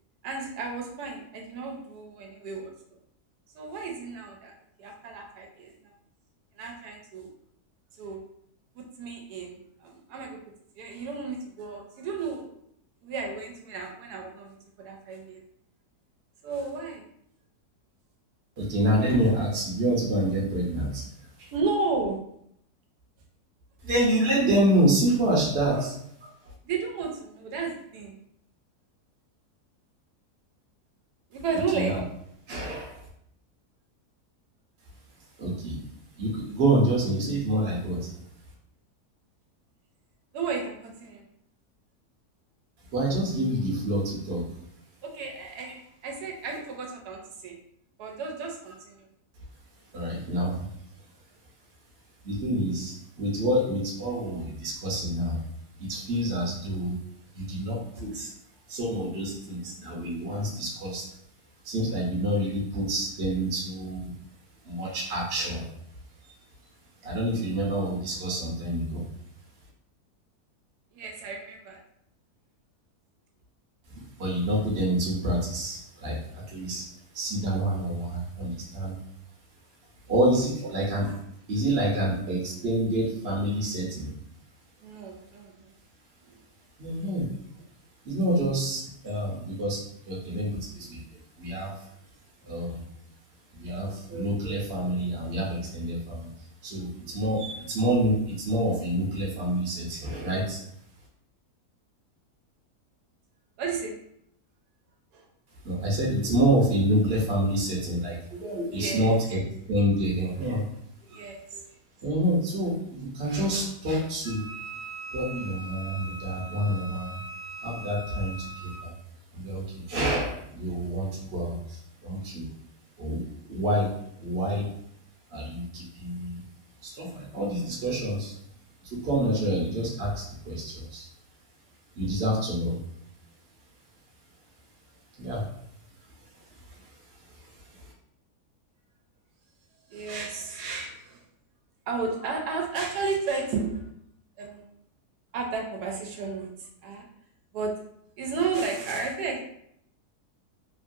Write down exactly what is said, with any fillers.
And I was fine. I did not do any wayward stuff. So why is it now that okay, after that five years now, you're now trying to to put me in um how am I going to put it? You you don't want me to go out. You don't know where I went when I when I was not with you for that five years. So why? Okay, now let me ask you, do you want to go and get pregnant? No. Then you let them know, simple as that. They don't want to know, that's the thing. Because okay, no like okay. You could go on just you say it more like what? Don't worry, you can continue. Well, I just give you the floor to talk. Okay, I, I, I said I forgot what I want to say. But just just continue. Alright, now the thing is, with what with all we're discussing now, it feels as though you did not put some of those things that we once discussed. Seems like you not really put them into much action. I don't know if you remember what we discussed some time ago. Yes, I remember. But you don't put them into practice, like at least sit down one on one, understand. Or is it like an is it like an extended family setting? No, no, no. No, it's not just uh, because okay, let me put it this way. We have um, we have nuclear family and we have extended family. So it's more it's more nu- it's more of a nuclear family setting, right? What is it? No, I said it's more of a nuclear family setting, like it's not Yes, extended. Yeah. yes. Mhm. So you can just talk to probably your mom, your dad, one on one, have that time together. And be okay, you want to go out, don't you? Or why why are you keeping me? Stuff like all these discussions to come naturally, just ask the questions. You deserve to know. Yeah. Yes. I would I, I've actually tried to um, have that conversation with her, but it's not like I think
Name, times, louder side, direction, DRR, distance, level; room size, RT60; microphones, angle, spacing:
voice 1, 0.2-2.7 3.5-4.5 4.8-5.9 6.6-7.3 8.0-8.2 8.7-10.4 10.8-12.5 13.0-15.4 16.4-17.0 21.5-22.2 25.7-25.8 26.6-28.2 31.3-31.9 40.3-41.3 45.0-47.6 48.0-49.1 70.9-71.8 80.6-80.7 84.8-85.7 86.3-86.4 103.6-103.9 105.1-105.3 108.6-109.2 111.1-111.7 139.9-141.3 141.9-143.9 144.4-144.6 145.3-147.0 147.5-147.7 148.2-149.4, right 4 dB, 80° right, 1 dB, 1.1 m, -33 dB
voice 2, 18.6-21.0 21.4-21.5 23.8-25.9 31.7-32.0 32.5-33.0 35.4-35.8 36.2-38.1 42.9-44.4 49.9-50.7 52.2-55.4 55.8-56.9 57.3-58.3 58.7-61.0 61.6-64.1 64.6-65.7 66.2-66.3 67.0-69.0 74.2-76.8 77.1-79.0 80.1-81.2 81.5-84.1 86.8-87.3 88.0-91.0 91.4-91.8 92.4-92.8 93.6-96.3 96.6-100.6 105.6-109.4 109.7-110.6 111.1-111.2 112.0-114.4 115.1-117.2 117.6-118.9 119.3-122.5 123.0-123.2 123.5-123.9 124.2-124.7 125.3-126.4 126.8-128.3 128.8-131.1 132.0-132.7 135.2-135.4 136.7-136.8 137.7-137.8, right 1 dB, 45° right, -3 dB, 0.9 m, -27 dB
Wind instrument woodwind instrument, 114.2-118.8, right 3 dB, 50° left, 0.9 m, -41 dB
3.0 x 2.5 x 2.6 m, 0.72 s
omnidirectional pair, 1.7 m